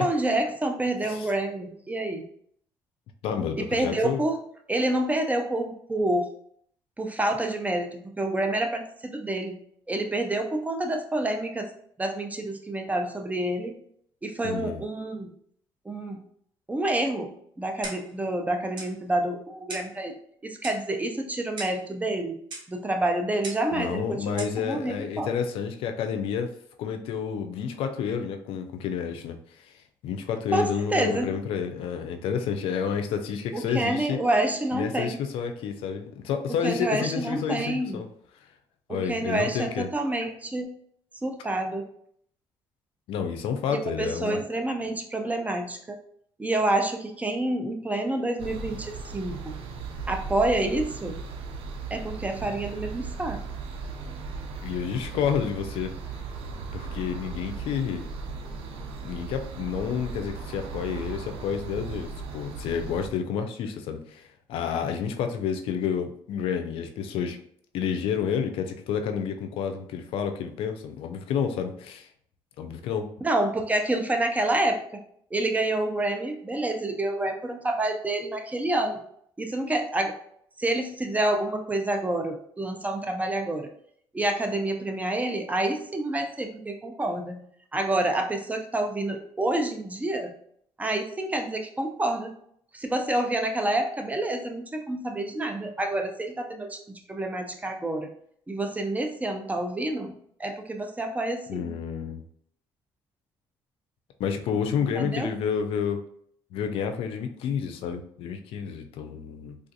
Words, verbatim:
Jackson perdeu um Grammy, e aí? Tá, mas E Michael perdeu Jackson. por ele não perdeu por por por falta de mérito, porque o Grammy era pra ter sido dele. Ele perdeu por conta das polêmicas, das mentiras que inventaram sobre ele, e foi um Uhum. um um um erro da acade do da academia ter dado o Grammy pra ele. Isso quer dizer isso tira o mérito dele? Do trabalho dele? Jamais, ele Não, continua mas sendo um é, negro é foda. interessante que a academia cometeu vinte e quatro erros, né, com, com o Kanye West, né? vinte e quatro Com erros dando o Grammy certeza. pra ele. É, é interessante, é uma estatística que O só Kanye existe West não nessa tem. discussão aqui, sabe? Só, O só Kanye existe essa West não discussão, existe tem discussão. o Oi, Kanye ele não West tem é o quê? totalmente surtado. Não, isso é um E fato. uma Ele é pessoa uma. extremamente problemática. E eu acho que quem, em pleno dois mil e vinte e cinco, apoia isso, é porque é farinha do mesmo saco. E eu discordo de você. Porque ninguém que. Ninguém que ap- não quer dizer que você apoia ele, você apoia as ideias dele. Tipo, você gosta dele como artista, sabe? A- As vinte e quatro vezes que ele ganhou Grammy e as pessoas elegeram ele, quer dizer que toda a academia concorda com o que ele fala, o que ele pensa? Óbvio que não, sabe? Óbvio que não. Não, porque aquilo foi naquela época. Ele ganhou o Grammy, beleza, ele ganhou o Grammy por um trabalho dele naquele ano. Isso não quer. a- Se ele fizer alguma coisa agora, lançar um trabalho agora, e a academia premiar ele, aí sim vai ser, porque concorda. Agora, a pessoa que tá ouvindo hoje em dia, aí sim quer dizer que concorda. Se você ouvia naquela época, beleza, não tinha como saber de nada. Agora, se ele tá tendo atitude problemática agora, e você nesse ano tá ouvindo, é porque você apoia sim. Hum. Mas, tipo, o último Grammy que ele Entendeu? veio, veio, veio ganhar foi em dois mil e quinze, sabe? dois mil e quinze, então.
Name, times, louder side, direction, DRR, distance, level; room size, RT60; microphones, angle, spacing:
voice 1, 0.0-2.3 3.6-4.4 4.7-6.3 7.0-9.6 9.9-11.7 12.0-13.7 14.2-15.3 15.9-16.2 16.7-20.2 20.4-22.4 22.7-25.3 30.5-31.3 33.5-35.2 36.6-38.0 38.9-40.7 41.2-41.9 43.7-46.0 46.4-49.6 50.1-51.2 51.9-53.4 73.2-74.8 75.3-79.0 79.4-80.2 80.6-83.7 84.1-87.4 87.7-90.3 90.8-92.3 92.7-98.1 98.5-100.1 100.4-101.7 105.0-105.3, right 1 dB, 15° right, 4 dB, 0.5 m, -28 dB
voice 2, 3.2-4.2 14.4-14.8 23.7-26.5 26.8-29.7 30.0-34.2 34.7-38.1 38.9-39.9 43.1-44.4 54.6-55.9 56.7-58.0 59.0-67.4 67.7-72.1 72.6-73.1 101.5-102.2 104.2-106.0 106.5-109.6, left 7 dB, 75° left, 6 dB, 0.4 m, -30 dB
Clock, 17.8-18.2 18.8-19.0 19.7-20.0 20.6-20.9 21.6-21.8 22.5-22.7 23.4-23.7 24.4-24.6, right 3 dB, 60° right, 0.9 m, -38 dB
sound 1, 48.4-63.1, right 5 dB, 75° right, 0.5 m, -37 dB
3.4 x 2.4 x 2.6 m, 0.66 s
cardioid pair, 95°, 9 cm